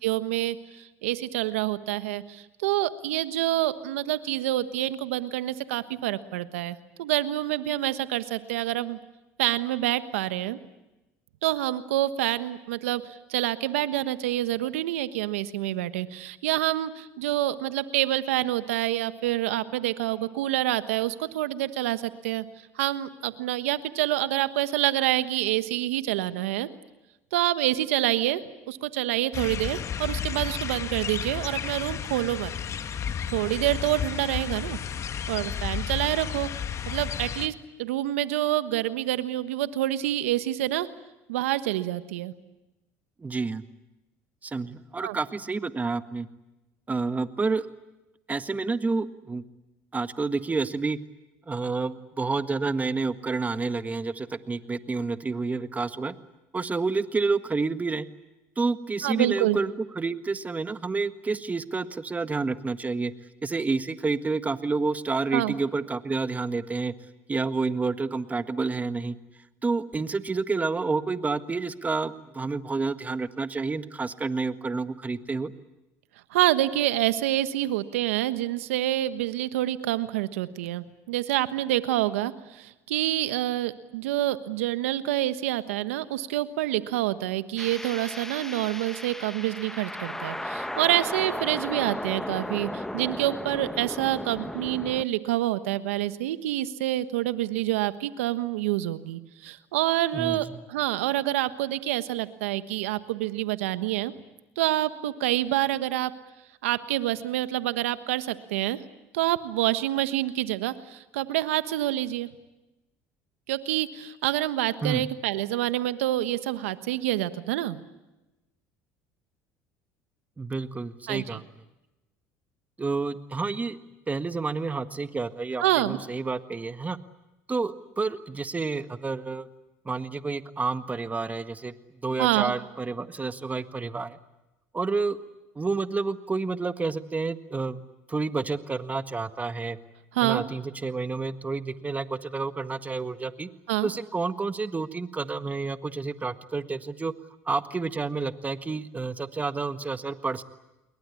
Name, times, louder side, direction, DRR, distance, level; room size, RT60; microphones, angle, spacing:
voice 1, 0.0-9.0 9.4-10.6 11.4-22.4 22.8-26.7 27.3-28.4 28.7-32.5 33.3-34.8 35.3-36.5 36.9-40.9 41.3-42.3 45.0-45.2 59.0-59.6 65.3-65.5 76.3-104.1 104.6-106.1 106.6-108.8 109.1-112.3 113.5-117.8 121.1-121.4 125.6-126.0 132.2-132.5 140.1-140.4 143.7-143.9, right 14 dB, 90° right, 12 dB, 1.3 m, -27 dB
sound 1, 29.3-37.5, left 8 dB, 45° left, 1.7 m, -32 dB
voice 2, 43.2-43.6 44.4-46.3 46.9-47.7 48.3-49.4 49.9-51.0 51.5-56.1 56.5-58.1 58.6-63.1 63.4-66.9 67.3-69.2 69.6-75.5 100.1-100.6 114.8-115.0 120.4-121.4 122.8-123.8 124.1-127.0 127.5-129.5 129.8-131.7 132.0-134.2 134.7-135.2 135.5-137.8 138.1-139.8 140.2-143.5 143.8-147.1 147.5-150.4, right 4 dB, 20° right, 11 dB, 1.6 m, -29 dB
sound 2, 87.6-95.0, left 1 dB, 5° left, 1.0 m, -35 dB
29.0 x 22.0 x 8.5 m, 1.0 s
supercardioid pair, 80°, 7 cm